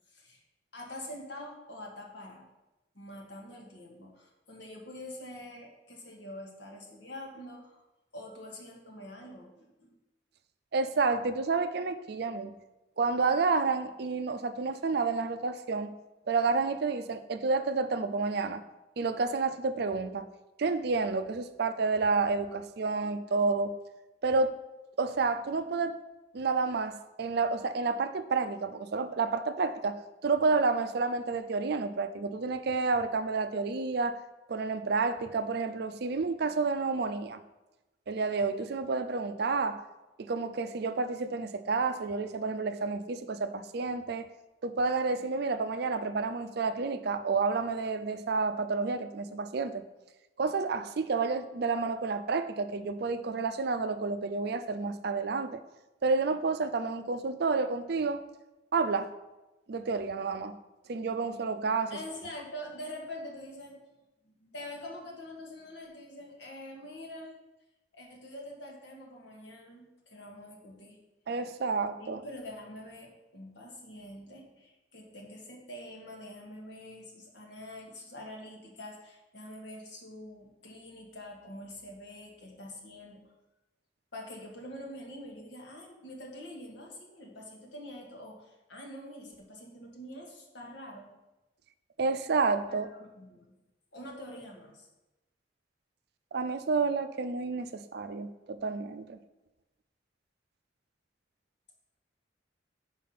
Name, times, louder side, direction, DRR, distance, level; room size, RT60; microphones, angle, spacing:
voice 1, 0.1-0.4 0.7-2.4 2.9-7.8 8.1-10.0 61.9-67.3 67.9-71.0 72.0-83.3 84.1-91.1 92.7-93.5 93.9-94.9, left 1 dB, 75° left, 0 dB, 1.5 m, -45 dB
voice 2, 10.7-12.5 13.0-15.9 16.3-18.6 19.0-20.3 20.6-23.7 24.2-24.5 25.0-26.0 26.3-34.2 34.5-37.4 38.1-39.8 40.2-44.3 44.6-49.8 50.4-55.6 56.0-58.2 58.7-59.1 59.7-60.6 60.9-61.9 71.3-72.2 92.0-92.9 96.3-99.2, right 4 dB, 60° right, 11 dB, 0.5 m, -30 dB
5.6 x 4.7 x 5.8 m, 1.0 s
head